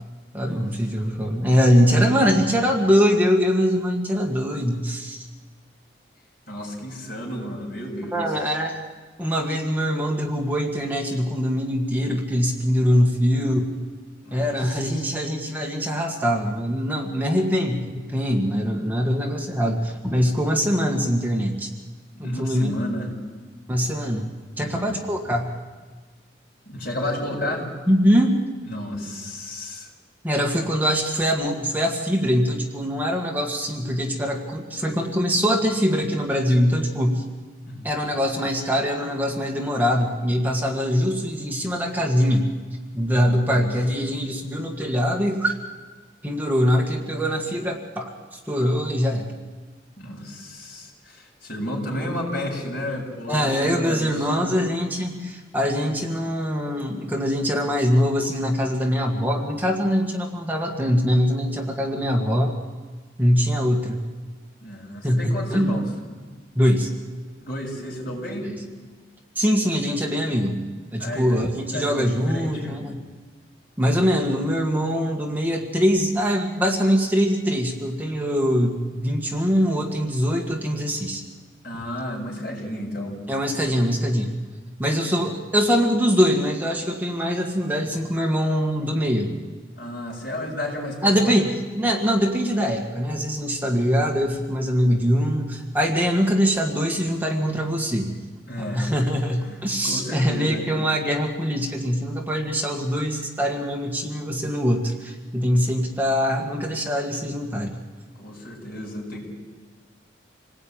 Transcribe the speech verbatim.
Ah, não sei se eu falo. É, a gente era, mano, a gente era doido, eu, eu mesmo, a gente era doido. Nossa, que insano, mano. Meu Deus. Ah, é. Uma vez meu irmão derrubou a internet do condomínio inteiro porque ele se pendurou no fio. Era, a gente, a gente, a gente arrastava. Não, me arrependo, arrependo, não era, não era o negócio errado. Mas ficou uma semana sem internet. O Uma condomínio, semana? uma semana. Tinha acabado de colocar. Não tinha acabado de colocar? Uhum. Nossa. Era, foi quando eu acho que foi a, mo- foi a fibra, então, tipo, não era um negócio assim, porque, tipo, era, co- foi quando começou a ter fibra aqui no Brasil, então, tipo, era um negócio mais caro e era um negócio mais demorado, e aí passava justo em cima da casinha da- do parque, a gente ele subiu no telhado e pendurou, na hora que ele pegou na fibra, pá, estourou e já era. Nossa. Seu irmão também é uma peste, né? Ah, Pô, eu e meus irmãos, a gente, a gente não. Quando a gente era mais novo, assim, na casa da minha avó, em casa a gente não aprontava tanto, né? Mas quando a gente ia pra casa da minha avó, não tinha outra. você tem quantos irmãos? Dois. Dois, vocês se dão bem? Sim, sim, a gente é bem amigo. É tipo, É, a gente é joga junto, diferente. né? Mais ou menos. O meu irmão do meio é três. Ah, basicamente três e três. Eu tenho vinte e um, o outro tem dezoito, o outro tem dezesseis. Ah, uma escadinha então. É uma escadinha, uma escadinha. Mas eu sou, eu sou amigo dos dois, mas eu acho que eu tenho mais afinidade assim com o meu irmão do meio. Ah, se é a idade é mais Ah, próxima. depende. Né? Não, depende da época, né? Às vezes a gente tá brigado, aí eu fico mais amigo de um. A ideia é nunca deixar dois se juntarem contra você. É, com É meio que certeza. uma guerra política, assim. Você nunca pode deixar os dois estarem no mesmo time e você no outro. Você tem que sempre estar. Nunca deixar eles se juntarem. Com certeza. Tem,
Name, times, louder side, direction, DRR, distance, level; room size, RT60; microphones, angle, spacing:
voice 1, 0.3-5.3 8.1-8.8 9.2-13.7 14.3-21.7 22.2-22.7 23.7-24.3 24.6-25.5 27.9-28.4 30.2-37.2 37.8-42.5 42.9-45.5 46.2-49.3 53.3-62.5 63.2-64.0 65.0-65.7 66.6-66.9 68.4-68.5 69.4-70.6 70.9-73.0 73.8-81.2 83.3-84.3 84.8-89.3 91.0-98.1 98.6-107.7, equal, 10° right, 0 dB, 1.9 m, -23 dB
voice 2, 1.9-2.4 6.5-8.3 14.2-15.1 22.2-23.1 24.6-24.9 26.7-27.7 28.7-29.9 37.7-37.9 43.2-43.6 50.0-54.5 55.8-55.9 64.6-65.9 67.4-68.5 71.0-71.4 71.7-72.8 81.6-83.2 89.8-91.5 98.5-99.0 99.4-100.7 108.2-109.4, left 1 dB, 50° left, -1 dB, 7.3 m, -32 dB
27.5 x 19.0 x 9.0 m, 1.4 s
head